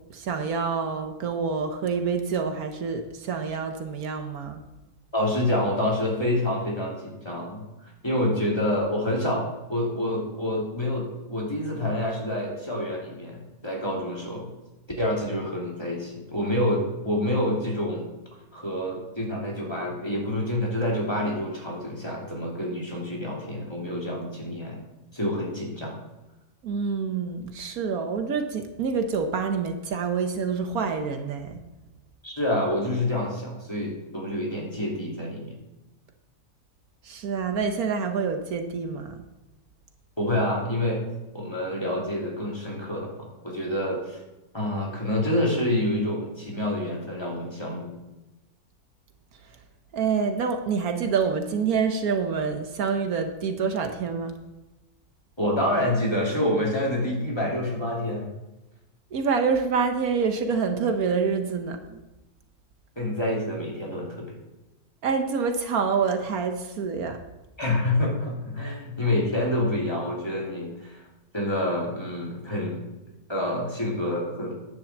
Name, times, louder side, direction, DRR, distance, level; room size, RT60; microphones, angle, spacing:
voice 1, 0.1-4.6 26.6-31.6 37.0-39.2 49.9-54.4 59.1-62.0 65.0-67.2, right 5 dB, 75° right, 6 dB, 1.4 m, -27 dB
voice 2, 5.1-14.5 15.0-18.0 18.5-24.8 25.1-26.0 32.2-35.5 40.2-41.0 41.3-44.2 44.5-47.9 55.4-58.3 63.0-64.4 67.6-71.0 71.3-72.8 73.3-74.5, left 1 dB, 15° left, -3 dB, 2.6 m, -27 dB
10.5 x 6.2 x 7.1 m, 1.0 s
omnidirectional pair, 1.6 m